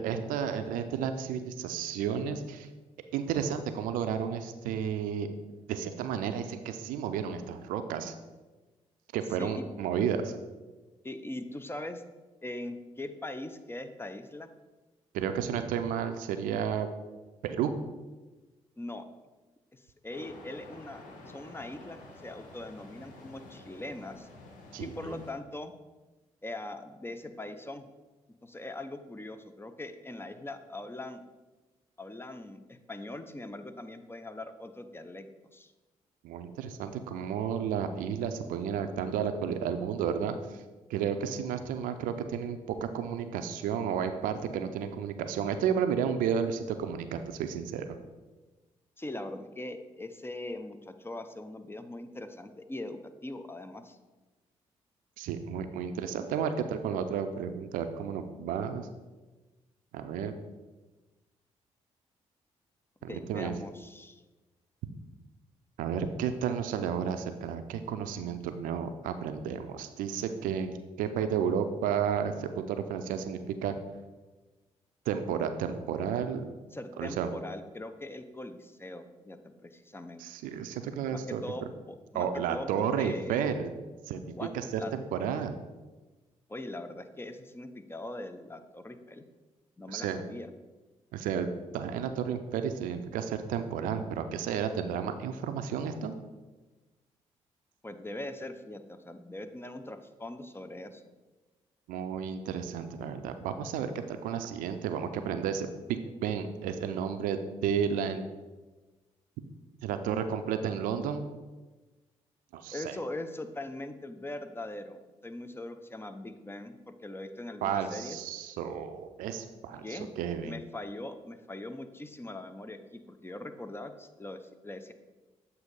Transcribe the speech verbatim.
Esta, esta, las civilizaciones, interesante cómo lograron este, de cierta manera, dice que sí movieron estas rocas, que fueron sí. movidas. ¿Y, y tú sabes en qué país queda esta isla? Creo que si no estoy mal sería Perú. No, es, él, él es una, son una isla que se autodenominan como chilenas y por lo tanto eh, de ese país son. Entonces es algo curioso, creo que en la isla hablan, hablan español, sin embargo también pueden hablar otros dialectos. Muy interesante cómo las islas se pueden ir adaptando a la actualidad del mundo, ¿verdad? Creo que si no estoy mal, creo que tienen poca comunicación o hay partes que no tienen comunicación. Esto yo me lo miré en un video de Luisito Comunica, te soy sincero. Sí, la verdad es que ese muchacho hace unos videos muy interesantes y educativos además. Sí, muy, muy interesante. Vamos a ver qué tal con la otra pregunta, a ver cómo nos va. A ver. Okay, veamos. A ver qué tal nos sale ahora acerca de qué conocimiento nuevo aprendemos. Dice que qué país de Europa este punto referencial significa temporal. temporal Ser temporal, creo que el Coliseo, ya te precisamente. Sí, siento que es todo. O la Torre Eiffel significa ser temporal. Oye, la verdad es que ese significado de la Torre Eiffel no me lo sabía. O sea, está en la Torre Eiffel y significa ser temporal, pero ¿a qué se debe? ¿Tendrá más información esto? Pues debe de ser, fíjate, o sea, debe tener un trasfondo sobre eso. Muy interesante, la verdad. Vamos a ver qué tal con la siguiente. Vamos a aprender ese Big Ben, es el nombre de la, de la torre completa en London. No sé. Eso es totalmente verdadero. Estoy muy seguro que se llama Big Ben porque lo he visto en algunas series. Falso, es falso, Kevin. Me falló, me falló muchísimo la memoria aquí porque yo recordaba que lo decía, le decía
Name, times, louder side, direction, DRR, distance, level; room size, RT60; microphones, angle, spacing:
voice 1, 0.0-2.7 3.1-5.3 5.7-8.1 9.1-10.3 15.1-16.9 17.4-17.7 24.7-25.2 36.2-40.6 40.9-47.9 55.2-58.9 59.9-60.3 63.0-63.5 65.8-73.7 75.1-76.5 77.0-77.3 80.2-81.4 82.1-83.7 84.1-85.6 89.9-90.2 91.1-91.5 91.7-96.2 101.9-108.2 109.8-111.3 112.5-112.9 117.6-120.6, right 7 dB, 80° right, 9 dB, 0.4 m, -32 dB
voice 2, 11.0-12.0 12.4-14.5 18.8-19.0 19.7-24.3 24.8-25.7 26.4-27.9 28.4-31.2 32.0-35.7 49.0-54.0 63.1-64.2 76.7-80.2 81.1-83.4 84.3-84.5 84.8-84.9 86.5-89.3 89.8-90.5 97.8-101.0 112.7-118.2 119.8-120.1 120.4-124.9, left 1 dB, 15° left, 8 dB, 0.6 m, -41 dB
sound 1, 20.1-25.3, left 2 dB, 75° left, 0.9 m, -50 dB
7.7 x 2.8 x 5.3 m, 1.2 s
hypercardioid pair, 45°, 14 cm